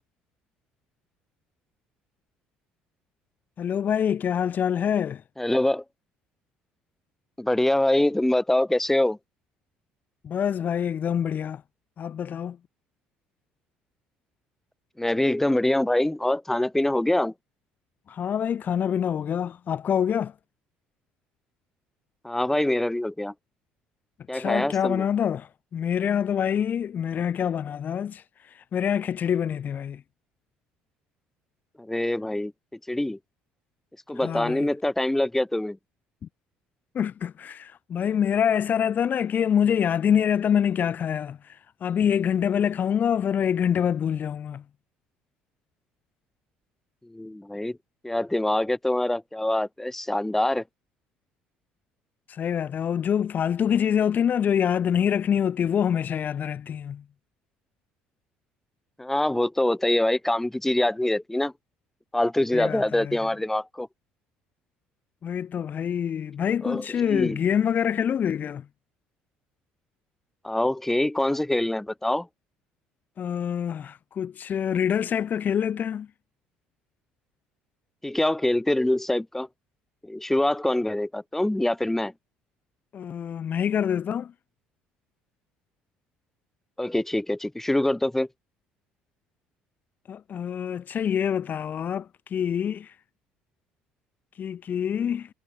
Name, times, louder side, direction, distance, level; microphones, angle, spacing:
voice 1, 3.6-5.2 10.2-11.6 12.0-12.6 18.1-20.3 24.3-28.2 28.5-30.0 34.2-34.7 36.9-44.6 52.3-57.0 62.5-63.2 65.2-68.6 73.2-76.1 82.9-84.3 90.1-92.9 94.4-95.3, left 8 dB, 50° left, 3.1 m, -26 dB
voice 2, 5.4-5.8 7.4-9.2 15.0-17.3 22.2-23.3 24.3-25.1 31.8-32.5 32.9-33.2 34.1-35.8 47.1-47.8 48.0-50.6 59.0-61.5 62.1-63.9 66.6-67.4 70.4-72.3 78.0-79.5 80.0-82.1 86.8-88.3, left 1 dB, 10° left, 6.9 m, -24 dB
supercardioid pair, 75°, 4 cm